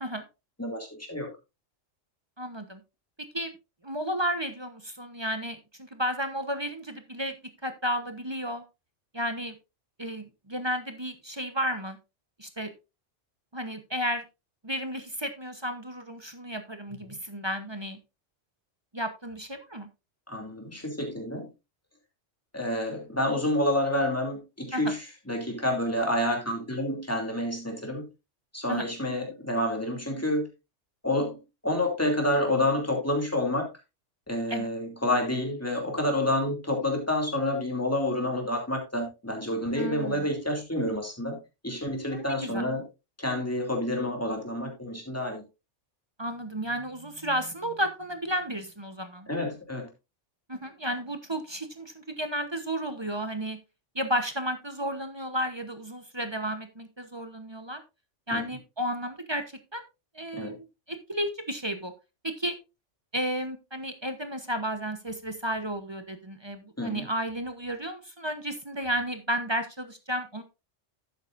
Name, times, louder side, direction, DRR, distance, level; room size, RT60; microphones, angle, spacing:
voice 1, 0.6-1.3 20.3-21.5 22.5-28.1 28.5-30.5 31.0-31.4 31.6-33.7 34.3-42.8 43.2-45.4 49.3-49.9 58.3-58.4 60.3-60.5 66.8-67.1, left 1 dB, 10° left, 1 dB, 2.8 m, -28 dB
voice 2, 2.4-2.8 3.3-3.5 3.8-7.3 7.6-8.6 9.1-9.6 10.0-12.0 12.4-12.7 13.5-14.2 14.6-18.0 18.9-19.9 24.7-24.9 28.7-28.9 34.5-34.7 39.7-40.3 42.1-42.6 46.2-49.3 50.5-53.6 53.9-57.8 58.3-59.4 59.7-59.8 60.1-61.9 62.2-62.5 63.1-70.4, equal, 25° right, 8 dB, 1.0 m, -32 dB
11.5 x 8.7 x 2.6 m, 0.26 s
omnidirectional pair, 1.3 m